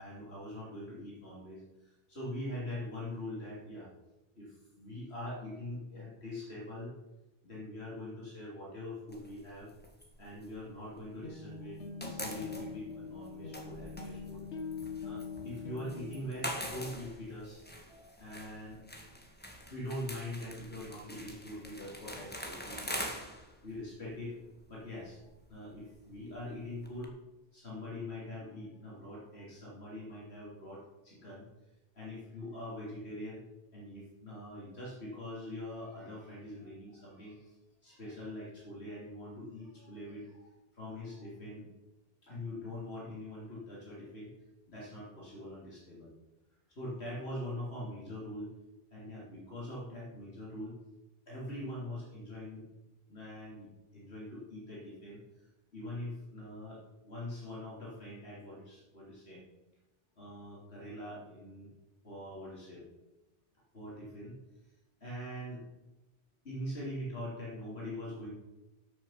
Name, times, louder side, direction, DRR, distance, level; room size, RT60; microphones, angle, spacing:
voice 1, 0.0-3.9 4.3-6.9 7.4-9.7 10.2-14.4 15.0-18.9 19.6-23.1 23.6-24.4 24.7-27.1 27.5-31.5 31.9-33.4 33.7-37.6 37.8-41.7 42.2-44.3 44.7-46.1 46.7-48.5 48.9-50.8 51.3-52.6 53.1-55.4 55.7-59.4 60.2-61.7 62.0-62.9 63.7-64.4 65.0-65.6 66.4-68.3, left 1 dB, 65° left, -6 dB, 3.3 m, -43 dB
sound 1, 9.1-11.4 11.6-27.1, equal, 10° left, 1.6 m, -45 dB
sound 2, 11.0-16.2, left 5 dB, 80° left, 1.7 m, -43 dB
13.0 x 6.5 x 5.7 m, 1.0 s
omnidirectional pair, 1.2 m